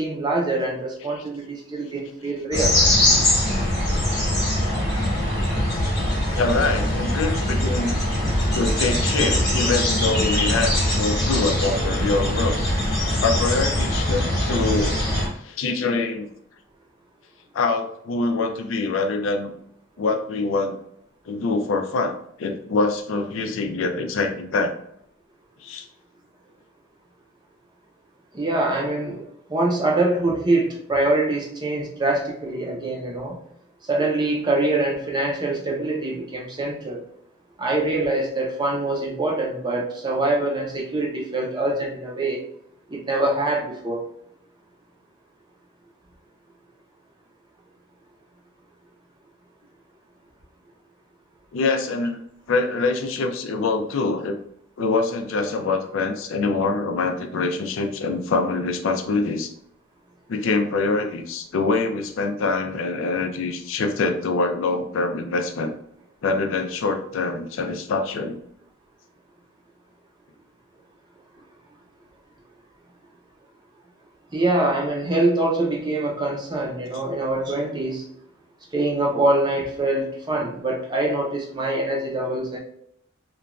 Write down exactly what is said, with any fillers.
seem larger and responsibility still didn't feel real. Yeah, right. And dreams begin to take shape even though we had no clue about the real world. Our priorities shift to figuring out who we want to be rather than what we want to do for fun. It was confusing yet exciting time. Yeah, I mean, once adulthood hit, priorities changed drastically again, you know. Suddenly, career and financial stability became central. I realized that fun was important, but survival and security felt urgent in a way it never had before. Yes, and re- relationships evolved too. It, it wasn't just about friends anymore. Romantic relationships and family responsibilities became priorities. The way we spend time and energy shifted toward long-term investment rather than short-term satisfaction. Yeah, I mean, health also became a concern, you know, in our twenties. Staying up all night felt fun, but I noticed my energy levels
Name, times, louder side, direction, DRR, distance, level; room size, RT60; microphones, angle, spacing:
voice 1, 0.0-2.8 28.3-29.2 29.5-33.3 33.9-37.0 37.6-42.4 42.9-44.0 74.3-78.0 78.7-82.6, right 2 dB, 20° right, -1 dB, 0.5 m, -24 dB
sound 1, 2.5-15.3, left 1 dB, 15° left, 1.0 m, -22 dB
voice 2, 6.3-8.1 8.5-16.3 17.5-19.5 20.0-20.8 21.3-24.7 25.6-25.9 51.5-52.2 52.5-54.4 54.8-59.5 60.3-65.7 66.2-68.4, left 3 dB, 70° left, 5 dB, 0.4 m, -25 dB
2.9 x 2.2 x 2.4 m, 0.72 s
head